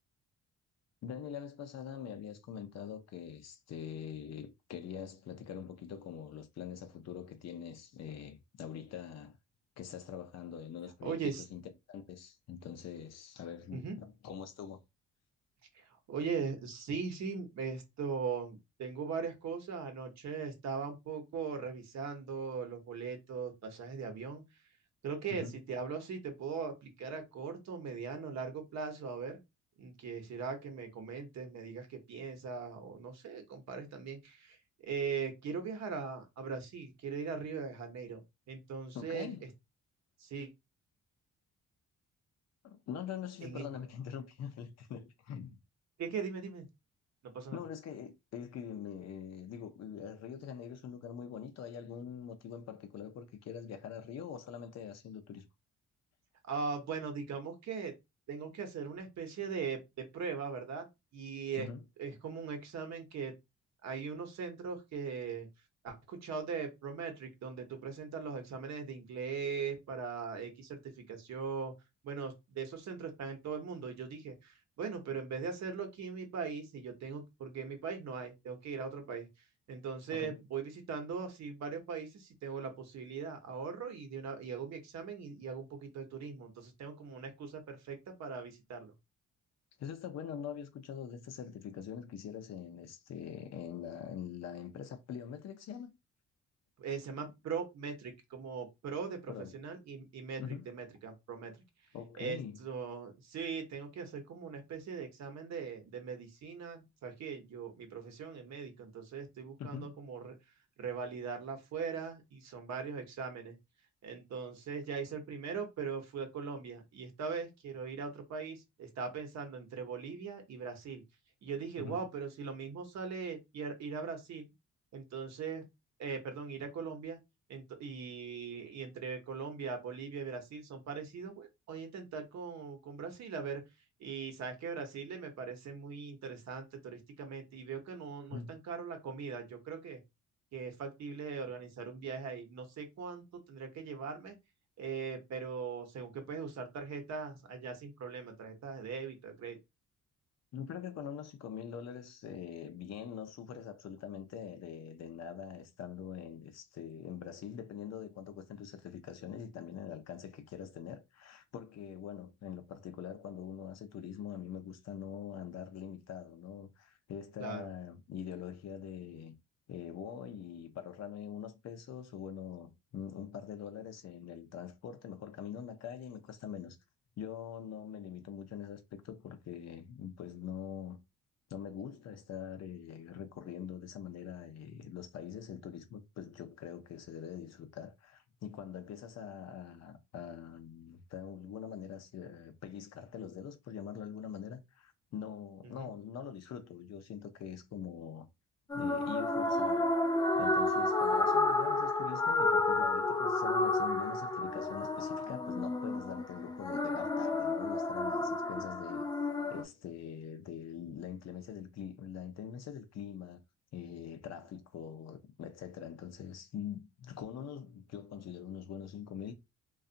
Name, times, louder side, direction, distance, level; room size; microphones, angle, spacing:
voice 1, 1.0-9.4 9.8-11.6 11.9-14.8 25.3-25.6 38.9-39.4 42.6-45.6 47.5-55.4 61.6-61.8 80.1-80.4 89.8-95.9 99.3-99.5 100.4-100.7 101.9-102.6 109.6-109.9 121.8-122.0 138.3-138.6 150.5-169.3 169.7-176.8 177.2-181.0 181.5-198.2 198.7-199.9 200.3-209.1 209.5-213.4 213.7-219.3, left 8 dB, 60° left, 0.6 m, -44 dB
voice 2, 11.0-11.4 13.7-14.0 15.7-24.4 25.0-29.4 29.8-39.5 40.2-40.5 43.4-43.7 46.0-46.7 47.2-47.6 56.4-57.9 58.3-60.9 61.1-61.7 62.0-63.3 63.8-65.5 65.8-71.7 72.0-79.3 79.7-88.9 96.8-101.6 102.2-110.3 110.8-113.6 114.0-121.0 121.4-124.5 124.9-125.6 126.0-127.2 127.5-133.6 134.0-140.0 140.5-144.4 144.8-149.6 167.4-167.7 195.6-195.9, right 5 dB, 60° right, 0.8 m, -40 dB
sound 1, 198.7-209.6, left 2 dB, 15° left, 0.4 m, -31 dB
2.6 x 2.3 x 2.4 m
cardioid pair, 90°, 30 cm